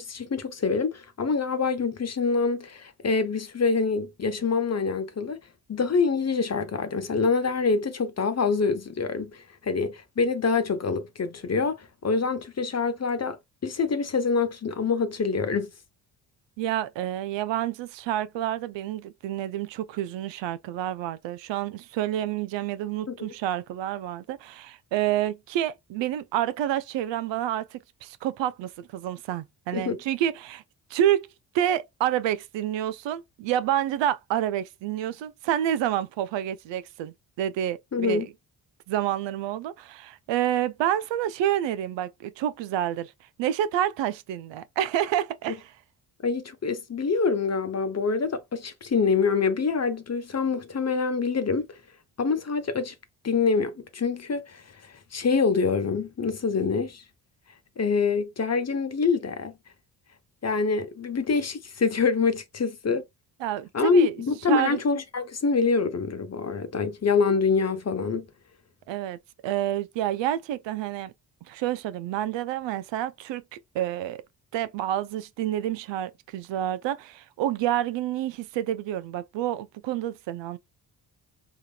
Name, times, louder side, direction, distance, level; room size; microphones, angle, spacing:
voice 1, 0.0-5.4 5.7-13.4 13.6-15.7 23.1-23.3 29.7-30.0 37.9-38.3 46.2-51.6 52.2-52.9 53.2-57.0 57.8-59.5 60.4-63.0 63.7-68.3, left 4 dB, 35° left, 0.9 m, -25 dB
voice 2, 16.6-30.6 30.9-31.3 31.5-38.3 38.9-43.1 43.4-45.6 63.4-64.1 64.5-64.8 68.9-71.1 71.5-74.2 74.5-80.6, right 11 dB, 75° right, 0.6 m, -28 dB
3.6 x 2.9 x 2.3 m
supercardioid pair, 50°, 45 cm